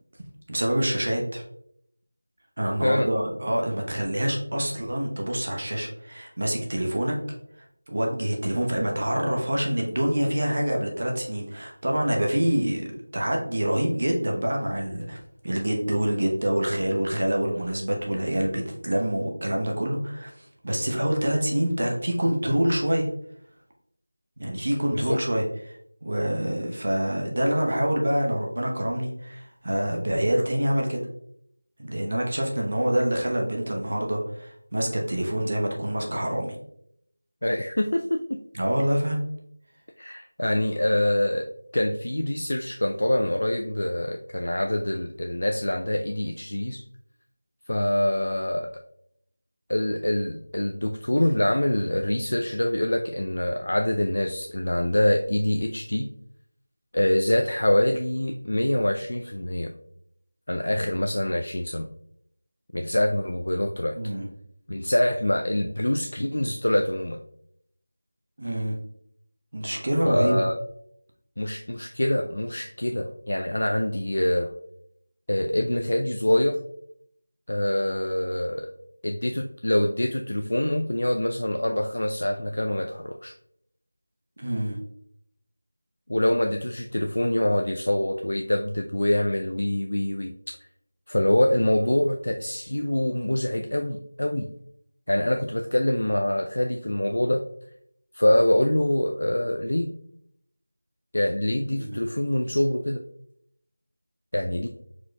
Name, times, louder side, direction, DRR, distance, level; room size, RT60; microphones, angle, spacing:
voice 1, 0.5-1.4 2.6-7.1 7.9-12.9 13.1-15.2 15.4-23.1 24.4-25.7 26.0-31.0 31.8-36.6 38.5-39.2 64.0-64.3 68.4-68.8 69.5-70.4 84.4-84.8 86.4-86.6 101.7-102.0, right 1 dB, 40° right, 0 dB, 0.8 m, -26 dB
voice 2, 37.4-38.4 40.0-41.5 41.7-46.8 47.7-48.7 49.7-56.1 56.9-59.7 60.5-61.9 62.7-64.0 64.7-67.2 70.0-70.6 71.4-74.5 75.3-76.6 77.5-78.7 79.0-83.3 86.1-90.3 91.1-94.5 95.1-97.4 98.1-99.9 101.1-103.0 104.3-104.7, left 1 dB, 70° left, 4 dB, 0.3 m, -25 dB
4.5 x 4.1 x 2.2 m, 0.71 s
figure-of-eight pair, 180°, 0 cm